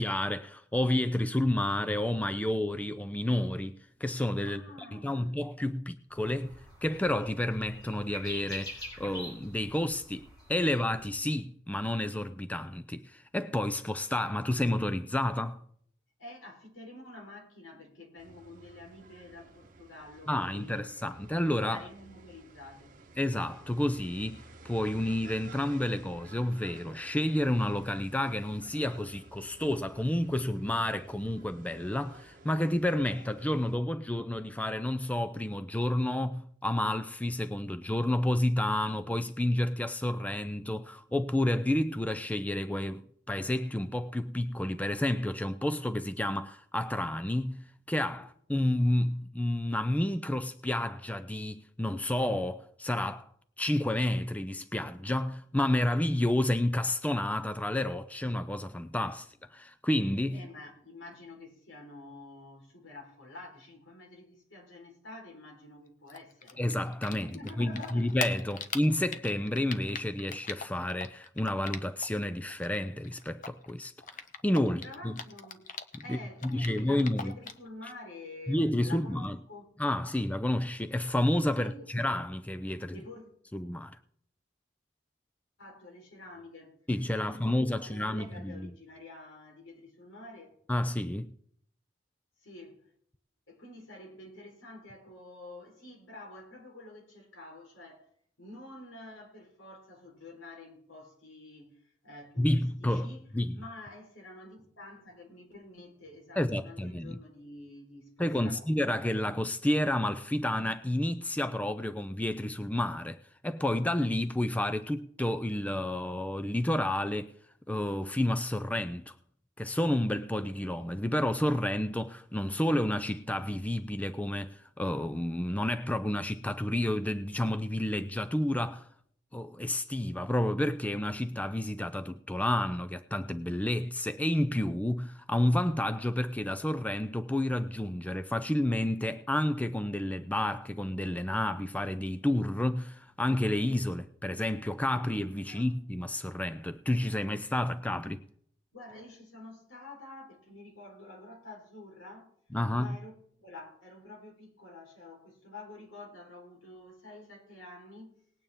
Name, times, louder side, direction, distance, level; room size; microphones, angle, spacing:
voice 1, 0.0-4.6 4.9-15.6 20.3-21.9 23.2-53.3 53.6-60.5 66.6-75.2 75.9-77.3 78.5-79.4 79.8-83.0 83.5-84.0 86.9-88.7 90.7-91.3 102.4-103.1 103.3-103.6 106.4-107.2 108.2-113.2 113.4-117.3 117.7-119.1 119.6-128.9 129.3-148.2 152.5-153.0, left 1 dB, 5° left, 0.4 m, -30 dB
voice 2, 4.4-5.4 16.2-21.1 21.7-23.0 59.1-59.2 60.3-66.6 67.2-68.1 74.8-75.7 76.0-79.8 81.5-81.9 82.9-83.4 85.6-86.8 87.1-90.5 92.4-92.9 93.5-98.0 98.4-108.8 145.5-145.7 148.7-152.3 152.7-158.2, left 2 dB, 80° left, 4.1 m, -48 dB
sound 1, 6.1-11.1, equal, 25° left, 6.1 m, -46 dB
sound 2, 18.2-33.7, right 3 dB, 45° right, 1.0 m, -54 dB
Typing, 66.1-67.5 67.8-72.2 72.5-76.1 76.4-77.7, left 5 dB, 40° left, 0.9 m, -40 dB
19.5 x 9.2 x 3.6 m
head